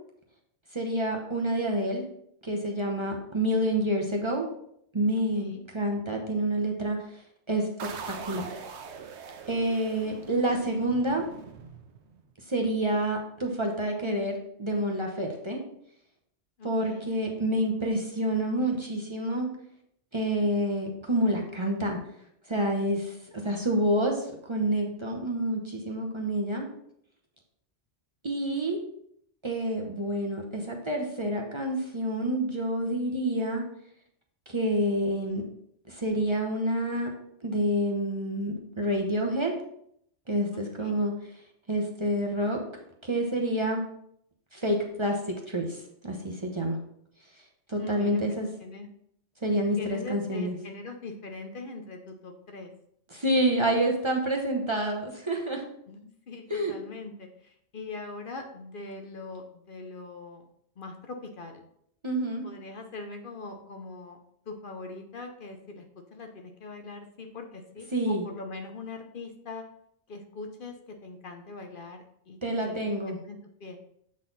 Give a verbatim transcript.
sería una de Adele que se llama Million Years Ago. Me encanta, tiene una letra espectacular. Eh, la segunda sería Tu falta de querer de Mon Laferte, porque me impresiona muchísimo eh, cómo la canta. O sea, es, o sea, su voz, conecto muchísimo con ella. Y eh, bueno, esa tercera canción yo diría que sería una de um, Radiohead, que esto es como este rock, que sería Fake Plastic Trees, así se llama. Totalmente esas serían mis tres canciones. Géneros diferentes entre tu top tres. Sí, ahí están presentados. Sí, totalmente. Y ahora de lo, de lo más tropical, uh-huh. ¿Podrías hacerme como, como tu favorita, que si la escuchas la tienes que bailar sí porque sí? Sí. O por lo menos un artista que escuches que te encante bailar y te que la tengo en tus pies.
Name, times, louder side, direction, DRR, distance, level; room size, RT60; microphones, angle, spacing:
voice 1, 0.7-2.0 2.4-4.5 4.9-7.0 7.5-7.7 8.1-8.5 9.5-11.2 12.5-15.6 16.6-19.5 20.1-22.0 22.5-26.7 28.2-28.8 29.4-33.6 34.5-35.4 35.9-37.1 37.4-39.5 40.3-41.1 41.7-42.6 43.0-43.8 44.5-45.2 45.5-46.8 47.7-48.5 49.4-50.5 53.1-55.6 56.5-56.7 62.0-62.4 67.9-68.2 72.4-73.2, right 1 dB, 30° right, 0 dB, 0.8 m, -28 dB
voice 2, 5.1-5.6 16.6-17.1 40.5-41.0 47.8-48.9 49.8-52.7 55.9-60.4 60.8-61.6 62.4-64.2 64.5-69.7 70.1-72.4 72.6-72.9 73.2-73.8, left 3 dB, 55° left, 4 dB, 0.8 m, -42 dB
sound 1, 7.8-12.3, right 6 dB, 85° right, 1.0 m, -42 dB
7.5 x 4.0 x 3.9 m, 0.71 s
omnidirectional pair, 1.1 m